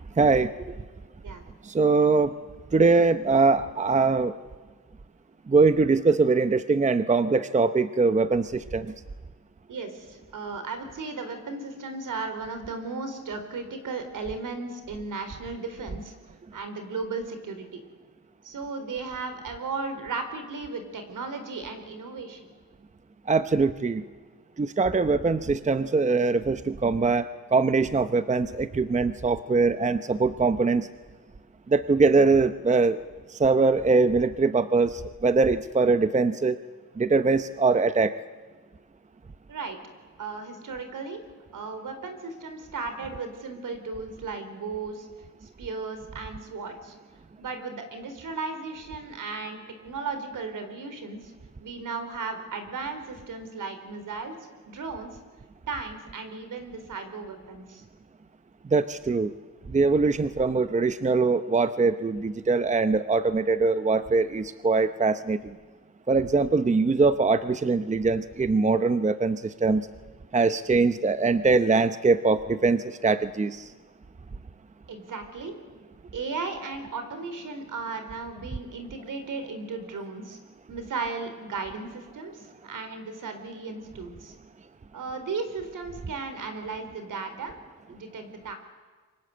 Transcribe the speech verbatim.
Hi. Yeah. So today, uh, uh, going to discuss a very interesting and complex topic: uh, weapon systems. Yes, uh, I would say the weapon systems are one of the most uh, critical elements in national defense and the global security. So they have evolved rapidly with technology and innovation. Absolutely. To start, a weapon systems uh, refers to comba- combination of weapons, equipment, software, and support components that together uh, serve a military purpose, whether it's for a defense, uh, deterrence, or attack. Right. Uh, historically, uh, weapon systems started with simple tools like bows, spears, and swords. But with the industrialization and technological revolutions, we now have advanced systems like missiles, drones, tanks, and even the cyber weapons. That's true. The evolution from a traditional warfare to digital and automated warfare is quite fascinating. For example, the use of artificial intelligence in modern weapon systems has changed the entire landscape of defense strategies. Exactly. A I and automation are now being integrated into drones, missile guidance systems, and the surveillance tools. Uh, these systems can analyze the data, detect the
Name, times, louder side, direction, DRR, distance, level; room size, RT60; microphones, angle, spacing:
voice 1, 0.2-0.5 1.7-2.3 2.7-4.3 5.5-8.9 23.3-24.0 24.6-30.9 31.7-33.0 33.4-36.6 37.0-38.1 58.7-59.3 59.7-65.4 66.1-69.9 70.3-73.6, right 4 dB, 20° right, 12 dB, 0.8 m, -22 dB
voice 2, 9.7-16.1 16.5-17.8 18.4-22.5 39.5-39.8 40.2-41.2 41.5-45.1 45.4-46.9 47.4-51.3 51.6-54.3 54.7-55.1 55.7-57.8 74.9-75.5 76.1-80.4 80.7-84.3 84.9-87.5 87.9-88.6, right 4 dB, 70° right, 8 dB, 4.4 m, -35 dB
27.5 x 25.0 x 7.9 m, 1.5 s
wide cardioid pair, 120°, 33 cm